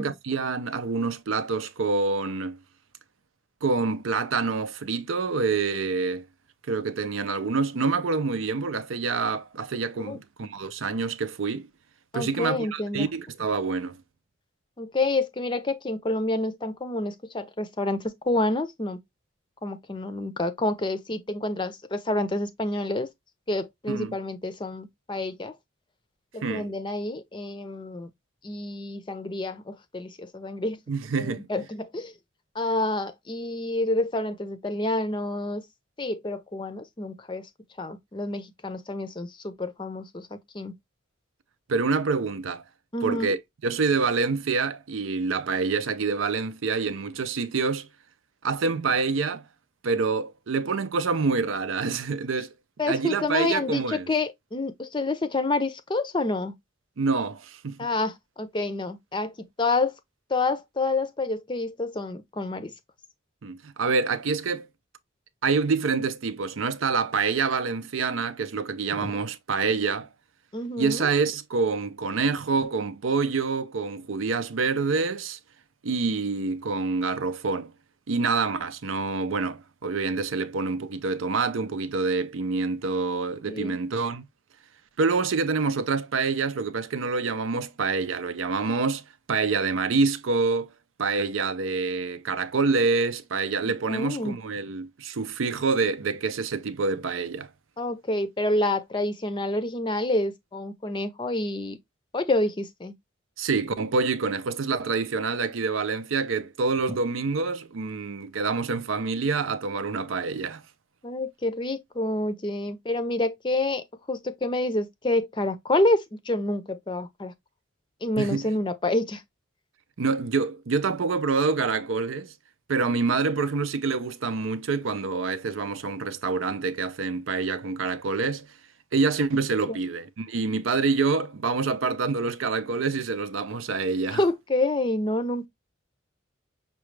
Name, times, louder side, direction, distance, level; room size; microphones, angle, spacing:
voice 1, 0.0-2.6 3.6-6.2 6.7-11.7 12.1-14.0 23.9-24.2 26.4-26.7 30.9-31.4 41.7-42.6 43.0-47.9 48.4-49.4 49.8-52.5 52.8-54.1 57.0-57.8 63.4-64.7 65.4-70.1 70.8-75.4 75.8-77.7 78.1-84.2 85.0-89.0 89.3-90.7 91.0-97.5 103.4-110.6 118.2-118.5 120.0-122.3 122.7-128.5 128.9-134.2, right 4 dB, 85° right, 0.6 m, -26 dB
voice 2, 12.1-13.1 14.8-18.0 18.3-19.0 19.6-23.1 23.5-25.5 26.3-28.1 28.4-30.8 31.2-32.1 32.6-35.6 36.0-37.4 37.8-40.7 42.9-43.4 52.8-56.5 57.8-59.9 60.3-62.7 69.0-69.1 70.5-71.1 83.4-83.8 93.6-94.3 97.8-101.8 102.1-102.9 111.0-117.3 118.0-119.2 122.8-122.9 129.7-129.8 134.1-135.5, left 2 dB, 25° left, 0.5 m, -28 dB
6.0 x 2.3 x 3.2 m
head